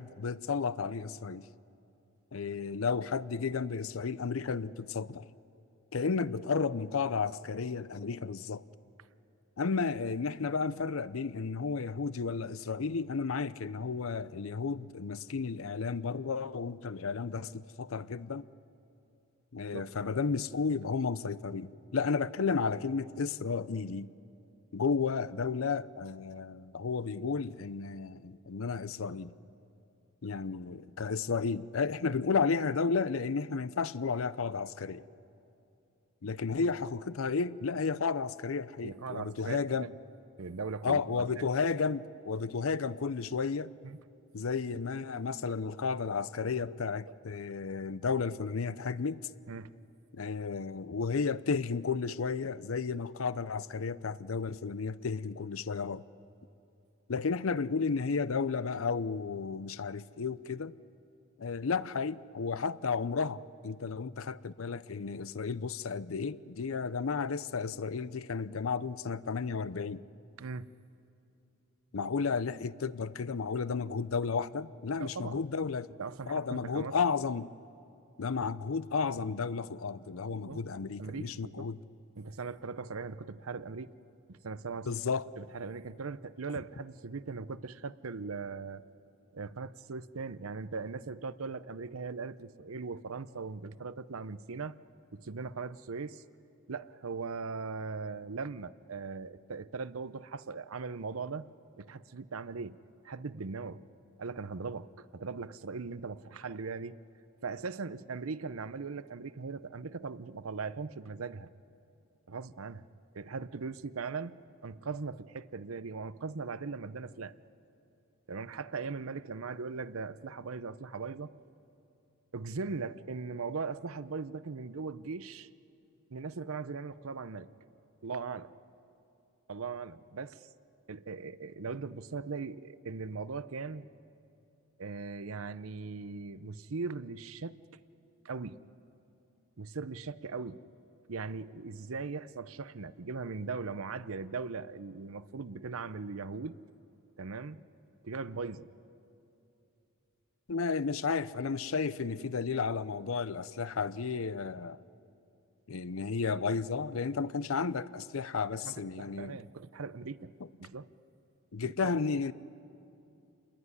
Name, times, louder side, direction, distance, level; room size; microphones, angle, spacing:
voice 1, 0.0-1.5 2.3-5.3 5.9-8.6 9.6-18.5 19.5-24.1 24.7-29.3 30.2-35.0 36.2-39.9 40.8-43.7 44.3-49.2 50.1-56.0 57.1-60.8 61.4-70.0 71.9-75.9 76.3-77.5 78.2-81.8 84.9-85.3 150.5-154.8 155.7-159.4 161.5-162.3, left 5 dB, 80° left, 0.6 m, -33 dB
voice 2, 38.8-39.9 40.4-41.3 43.8-44.0 47.1-47.2 49.5-49.7 70.4-70.7 75.0-75.4 76.0-77.0 80.3-80.6 81.0-81.7 82.2-83.9 84.3-84.9 85.4-88.8 89.3-94.8 95.1-96.2 96.7-101.5 101.8-102.8 103.0-103.8 104.2-107.0 107.4-111.5 112.3-112.8 113.1-114.4 114.6-117.3 118.3-121.3 122.3-125.5 126.1-127.5 128.0-128.5 129.5-130.5 130.9-133.9 134.8-137.6 138.2-138.6 139.6-140.6 141.1-146.6 147.2-147.6 148.0-148.7 158.6-160.3 160.6-160.9 161.6-161.9, right 4 dB, 85° right, 0.7 m, -39 dB
28.5 x 21.0 x 9.7 m
head